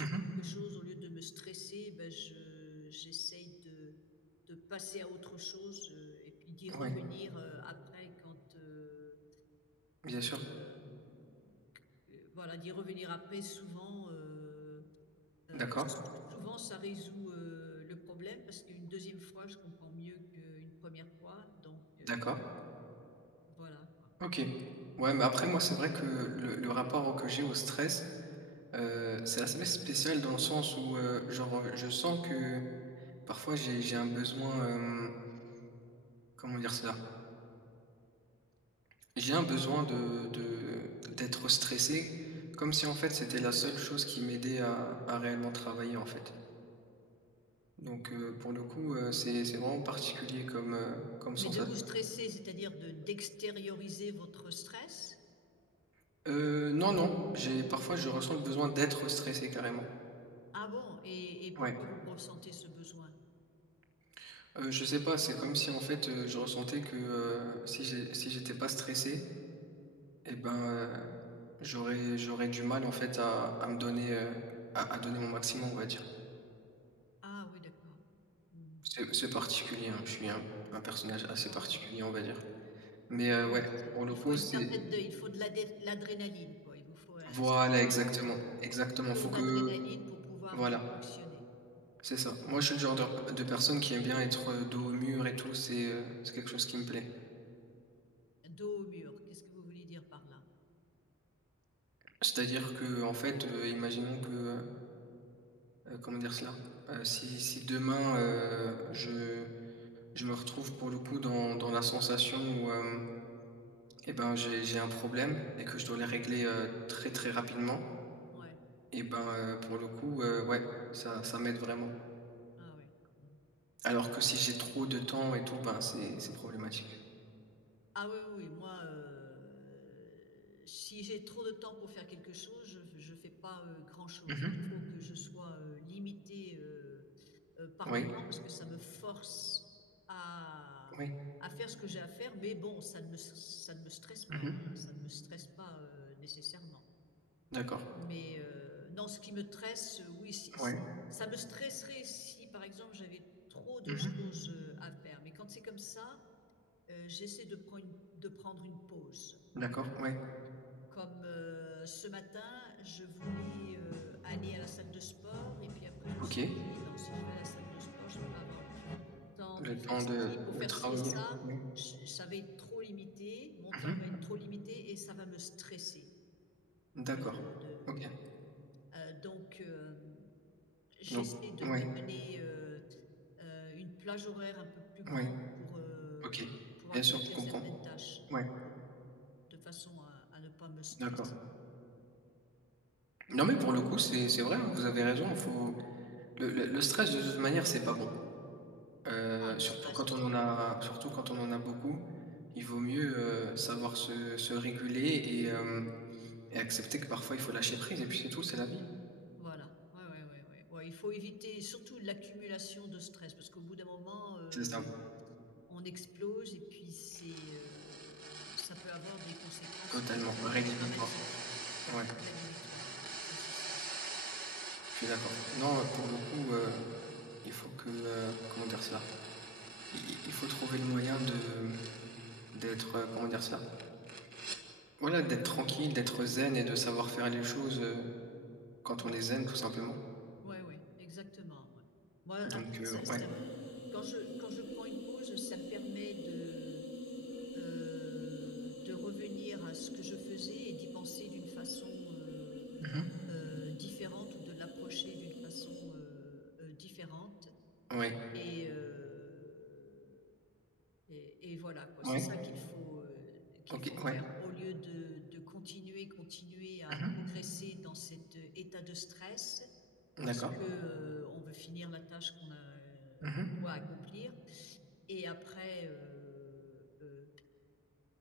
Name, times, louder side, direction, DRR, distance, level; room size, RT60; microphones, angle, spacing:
voice 1, 0.4-3.9 4.5-9.2 10.1-11.6 12.1-14.8 15.5-15.8 16.3-22.3 23.6-24.1 51.4-55.2 60.5-63.1 77.2-78.0 78.5-78.8 81.4-81.8 83.4-88.6 89.1-91.4 98.4-100.4 118.3-118.6 122.6-122.9 123.2-123.4 127.9-139.6 140.1-141.0 141.4-146.8 147.9-153.2 153.5-156.2 156.9-159.4 160.9-168.9 169.4-171.4 171.8-176.1 177.1-178.5 178.9-180.4 181.0-183.0 183.4-187.4 187.6-188.3 188.6-188.7 189.5-191.4 199.4-200.8 209.4-215.1 215.7-221.4 221.8-223.8 239.0-239.2 240.4-241.8 242.2-243.4 243.9-246.8 247.5-252.7 253.3-257.5 258.3-260.4 261.1-269.7 270.2-274.8 275.1-277.4, left 4 dB, 85° left, 10 dB, 1.4 m, -46 dB
voice 2, 10.0-10.4 15.5-15.9 22.0-22.4 24.2-24.5 25.0-28.0 28.7-32.6 33.0-35.1 36.4-36.9 39.2-46.2 47.8-51.6 56.2-59.8 61.6-61.7 64.2-69.2 70.2-71.2 71.6-74.4 74.7-76.0 78.8-82.4 82.8-83.6 83.9-84.7 87.3-88.4 88.6-89.7 90.5-90.8 92.0-97.0 102.2-104.7 105.8-106.6 106.9-109.5 110.1-113.0 114.0-117.8 118.9-120.6 120.9-121.9 123.8-127.0 134.3-134.5 137.9-138.1 140.9-141.1 144.3-144.5 147.5-147.8 150.5-150.8 153.9-154.1 159.5-160.2 166.2-166.5 169.6-171.1 171.4-171.6 173.7-174.0 176.9-177.4 177.9-178.1 181.1-181.2 181.6-181.8 185.1-185.3 186.2-186.5 186.9-187.6 188.3-188.4 191.0-191.3 193.3-195.9 196.4-198.1 199.0-202.0 202.5-205.8 206.1-208.8 214.5-214.8 219.9-221.1 221.9-222.1 224.9-226.9 227.4-229.0 229.9-231.8 232.5-233.6 235.0-238.1 238.8-240.0 242.4-243.2 252.8-253.1 257.9-258.1 262.0-262.2 263.7-264.2 266.9-267.1 270.2-270.5 273.2-273.5, right 3 dB, 80° right, 1 dB, 2.8 m, -35 dB
sound 1, 163.2-169.0, equal, 15° left, 2.1 m, -46 dB
sound 2, 217.1-234.6, right 3 dB, 45° right, 2.0 m, -46 dB
sound 3, 243.0-255.8, left 1 dB, 60° left, 7.6 m, -46 dB
29.5 x 24.0 x 6.8 m, 2.8 s
head